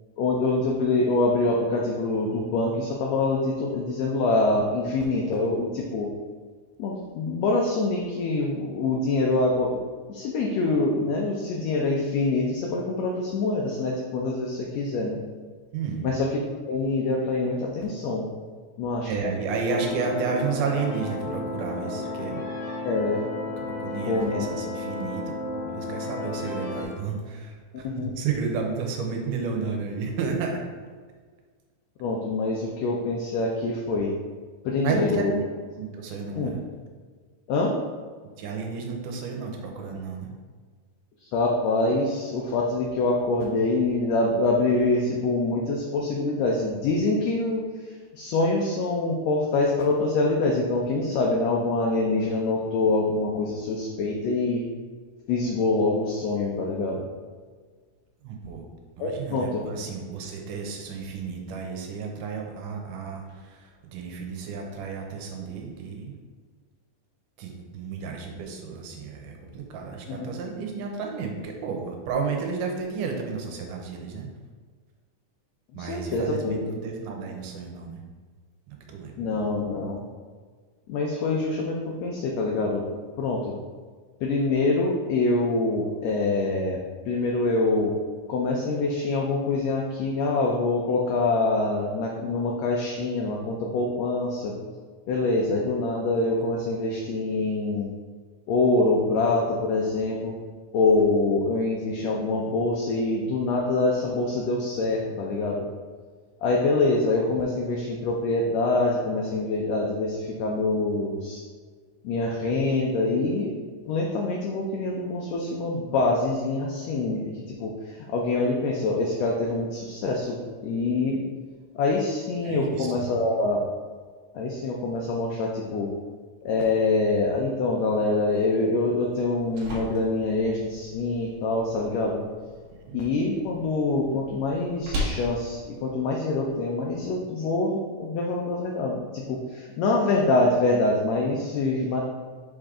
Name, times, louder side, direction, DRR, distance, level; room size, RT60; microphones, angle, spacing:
voice 1, 0.2-6.1 6.8-9.8 10.1-15.2 16.0-16.4 16.7-18.3 18.8-19.1 22.8-23.2 24.1-24.6 27.8-28.1 32.0-34.1 34.6-35.3 36.4-36.5 37.5-37.7 41.3-54.6 55.3-57.0 59.0-59.7 70.1-70.4 75.7-76.6 79.2-80.0 80.9-82.8 83.2-83.6 84.2-86.8 87.1-87.9 88.3-94.5 95.1-97.9 98.5-100.4 100.7-105.7 106.4-111.4 112.0-113.5 113.9-121.2 121.7-123.6 124.3-125.9 126.4-132.2 132.9-142.0, left 2 dB, 80° left, -1 dB, 1.5 m, -25 dB
voice 2, 15.7-16.1 19.0-22.4 23.6-30.6 34.8-35.4 35.8-36.6 38.4-40.3 58.2-58.6 59.0-66.2 67.4-74.3 75.7-78.0 78.7-79.1 122.4-123.1 132.9-133.0, right 5 dB, 85° right, 2 dB, 2.4 m, -32 dB
sound 1, 19.7-26.8, left 2 dB, 30° left, 0.5 m, -33 dB
sound 2, 129.1-137.1, equal, 60° right, 1.9 m, -38 dB
5.2 x 5.0 x 3.6 m, 1.6 s
omnidirectional pair, 3.6 m